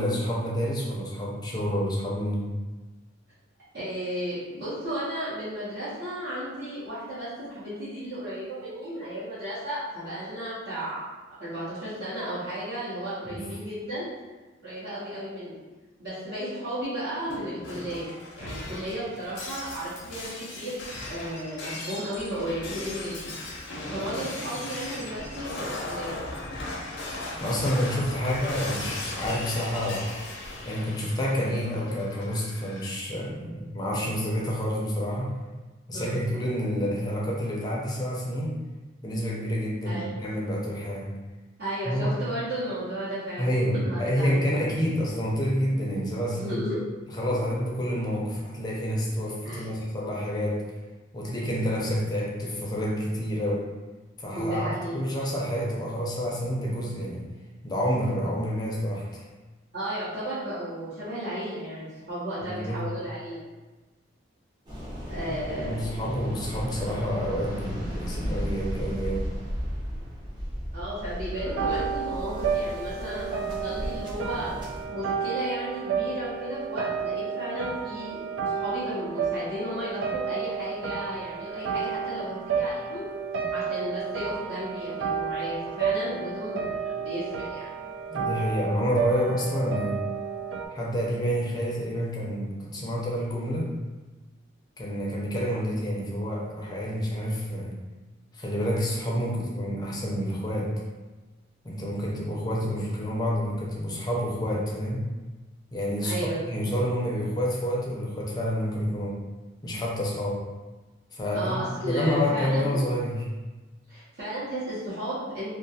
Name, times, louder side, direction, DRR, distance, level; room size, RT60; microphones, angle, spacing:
voice 1, 0.0-2.5 13.3-13.4 27.3-30.1 30.6-35.3 35.9-38.6 39.0-41.1 41.8-42.1 43.4-46.6 47.2-50.6 51.1-53.7 54.2-57.2 57.6-59.2 62.4-62.8 65.6-69.3 88.1-90.0 90.7-93.7 94.8-97.7 98.3-100.7 101.6-105.1 105.7-106.2 106.5-109.2 109.6-110.4 111.1-111.6 111.8-113.3, equal, 20° left, -4 dB, 0.5 m, -28 dB
voice 2, 3.7-11.0 11.4-14.1 14.6-15.6 16.0-18.1 18.4-20.8 21.1-23.3 23.6-26.2 35.9-36.2 39.8-40.1 41.6-44.5 46.3-46.8 47.3-47.4 49.4-49.7 54.3-54.9 59.7-63.4 65.1-65.8 70.7-74.5 74.9-83.0 83.5-87.6 106.0-106.4 106.8-106.9 111.3-112.8 113.9-115.5, right 1 dB, 55° right, -13 dB, 0.9 m, -34 dB
Shatter, 17.3-32.9, left 2 dB, 65° left, 0.6 m, -37 dB
Waves surf, 64.7-74.9, equal, 25° right, 0.6 m, -35 dB
sound 1, 71.3-90.7, right 6 dB, 85° right, 0.4 m, -31 dB
2.3 x 2.3 x 2.6 m, 1.2 s
head